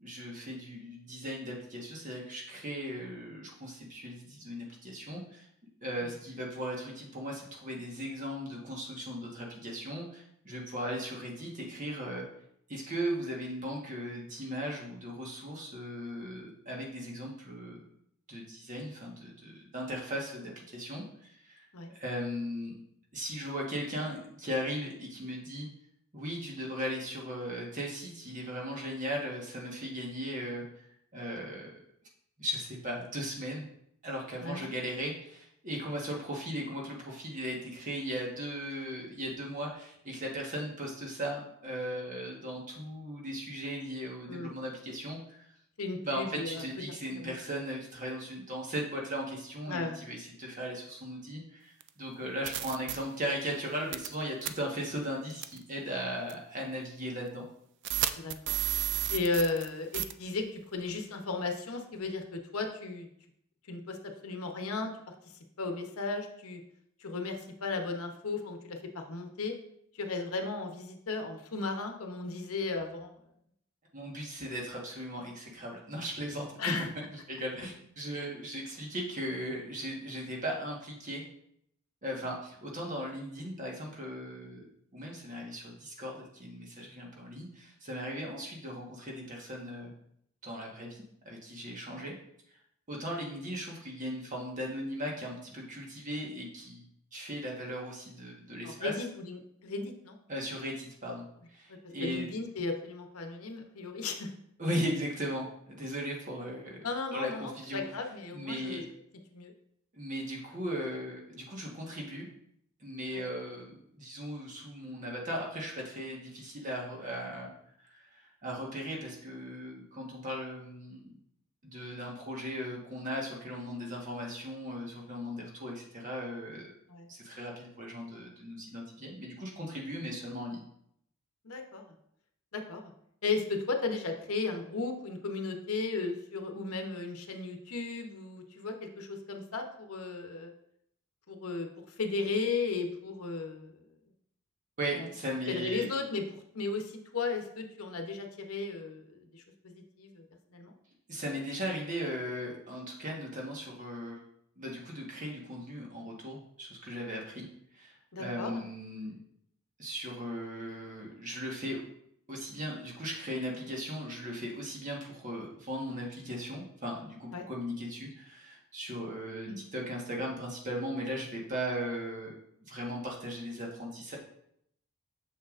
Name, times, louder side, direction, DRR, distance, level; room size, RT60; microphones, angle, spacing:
voice 1, 0.0-5.5 5.8-12.2 12.7-17.8 18.3-21.7 21.9-22.8 23.1-25.7 26.1-30.9 31.1-31.8 32.4-33.6 34.0-45.5 46.0-57.4 73.9-76.7 77.1-81.2 82.0-84.7 84.9-89.9 90.4-92.1 92.9-99.0 100.3-102.3 104.6-106.8 107.1-107.8 108.3-108.9 109.9-112.3 112.8-117.5 117.8-121.2 121.6-126.7 127.1-130.6 144.8-145.9 151.1-154.2 154.6-157.5 157.7-159.1 159.8-161.8 162.3-172.3 172.6-174.2, equal, 35° right, -1 dB, 1.3 m, -38 dB
voice 2, 45.8-46.6 47.2-47.3 49.7-50.0 58.1-58.5 59.1-63.1 63.7-64.0 64.2-64.9 65.3-66.6 67.0-69.5 69.9-73.2 76.6-76.9 78.2-78.3 91.9-92.1 98.6-100.2 102.0-104.3 106.8-108.8 109.3-109.5 113.1-113.3 126.9-127.1 131.4-131.8 132.5-132.9 133.2-140.5 141.3-141.7 142.0-143.8 145.0-145.1 145.5-146.2 146.5-150.2 150.5-150.7 158.1-158.6 167.3-167.4 169.5-169.6, left 3 dB, 85° left, 4 dB, 0.9 m, -35 dB
sound 1, 51.8-51.9 52.5-53.0 53.9-54.1 54.4-54.5 55.4-55.6 56.3-56.4 57.8-59.7 59.9-60.1, right 12 dB, 55° right, 0.3 m, -31 dB
6.7 x 6.5 x 2.5 m, 0.71 s
head